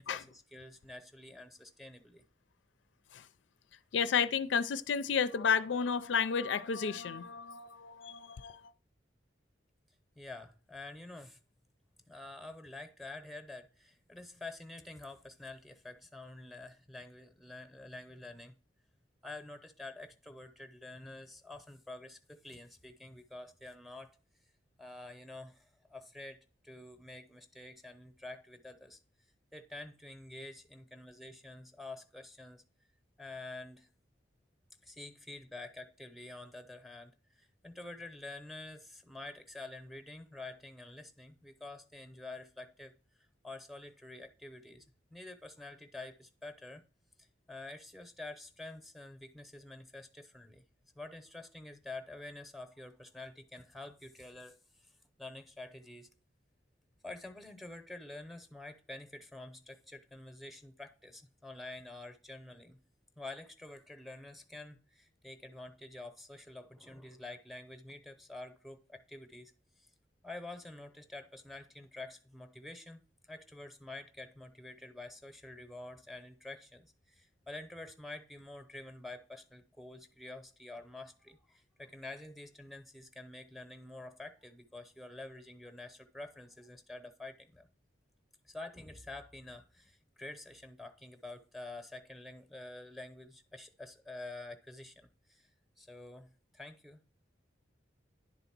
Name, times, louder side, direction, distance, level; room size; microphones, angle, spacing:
voice 1, 0.0-2.2 10.2-11.4 12.1-18.5 19.2-24.1 24.8-29.0 29.5-32.6 33.2-33.9 34.8-42.9 43.4-44.8 45.1-46.8 47.2-50.6 50.9-54.6 55.2-56.1 57.0-62.8 63.2-69.5 69.8-69.9 70.2-73.0 73.3-87.7 88.4-95.5 95.8-97.0, left 2 dB, ahead, 0.7 m, -48 dB
voice 2, 3.9-8.6, left 6 dB, 70° left, 0.4 m, -32 dB
10.5 x 3.9 x 5.9 m
head